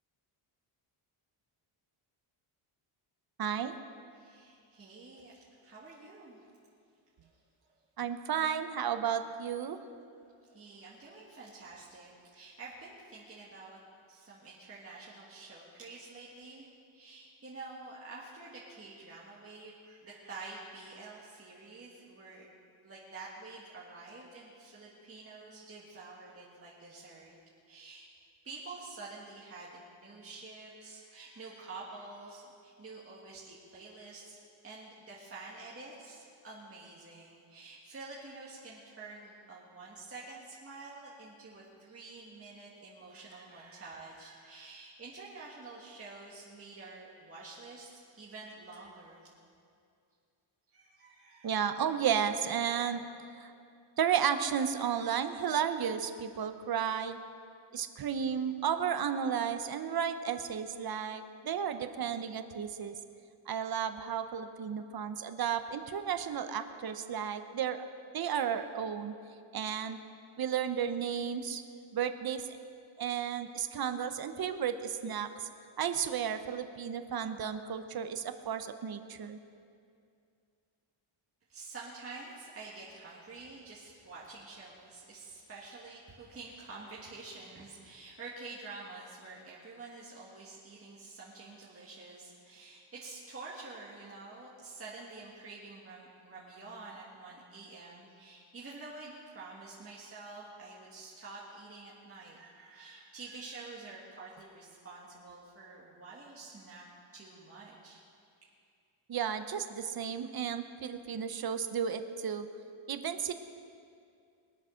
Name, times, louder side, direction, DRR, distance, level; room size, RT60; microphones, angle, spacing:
voice 1, 3.4-3.8 8.0-9.8 51.4-53.0 53.4-53.5 54.0-57.2 57.7-63.0 63.5-67.8 68.1-69.1 69.5-70.0 70.4-71.6 71.9-72.4 73.0-75.5 75.8-79.4 109.1-112.5 112.9-113.3, right 8 dB, 45° right, 9 dB, 0.9 m, -33 dB
voice 2, 4.1-6.4 7.2-7.3 10.5-13.8 14.1-22.5 22.8-27.4 27.7-28.1 28.4-34.4 34.6-49.3 50.7-51.6 81.5-106.8 107.1-108.0, right 3 dB, 25° right, -6 dB, 1.8 m, -48 dB
21.5 x 8.1 x 6.4 m, 2.4 s
wide cardioid pair, 145°, 50 cm